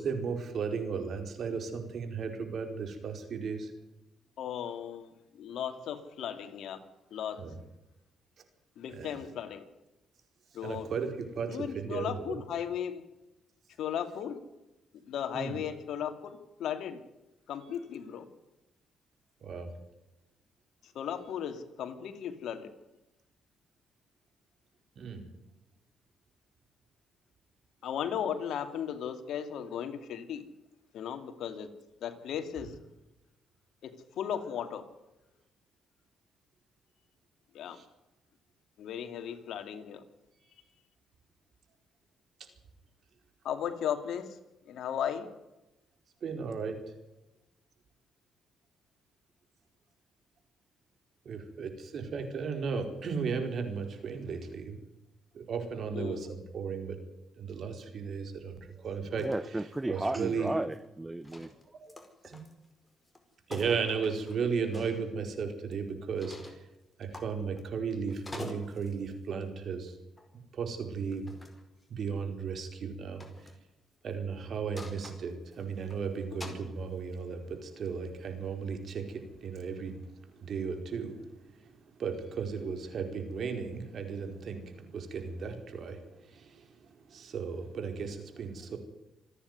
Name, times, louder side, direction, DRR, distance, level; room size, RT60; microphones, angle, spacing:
voice 1, 0.0-3.7 7.4-7.6 8.9-9.2 10.6-12.4 15.3-15.6 19.4-19.7 25.0-25.2 37.7-37.8 46.2-46.8 51.2-54.8 55.3-57.0 57.4-59.3 59.9-60.6 61.8-61.9 62.2-62.4 63.5-66.7 67.0-70.0 70.5-71.3 71.9-73.2 74.0-88.8, right 5 dB, 60° right, 7 dB, 4.6 m, -35 dB
voice 2, 4.4-6.8 7.1-7.4 8.8-9.6 10.5-10.9 11.5-13.0 13.8-14.4 15.1-17.0 17.5-18.3 20.9-22.7 27.8-30.4 30.9-31.7 32.0-32.8 33.8-34.8 37.5-37.8 38.8-40.0 43.4-44.4 44.7-45.3 55.9-56.3 76.3-76.6, left 9 dB, 75° left, 8 dB, 2.6 m, -36 dB
sound 1, 59.2-59.4 59.7-60.9 61.2-62.7 63.1-63.2 63.5-65.0 66.2-66.6 67.1-67.8 68.1-69.0 70.2-70.4 71.1-71.6 73.2-73.6 74.8-75.9 76.4-76.7, left 1 dB, 15° left, 4.8 m, -46 dB
voice 3, 59.2-61.5 61.9-62.0 62.3-62.4, right 2 dB, 15° right, 15 dB, 0.9 m, -34 dB
26.5 x 10.0 x 9.7 m, 0.97 s
cardioid pair, 90°, 0 cm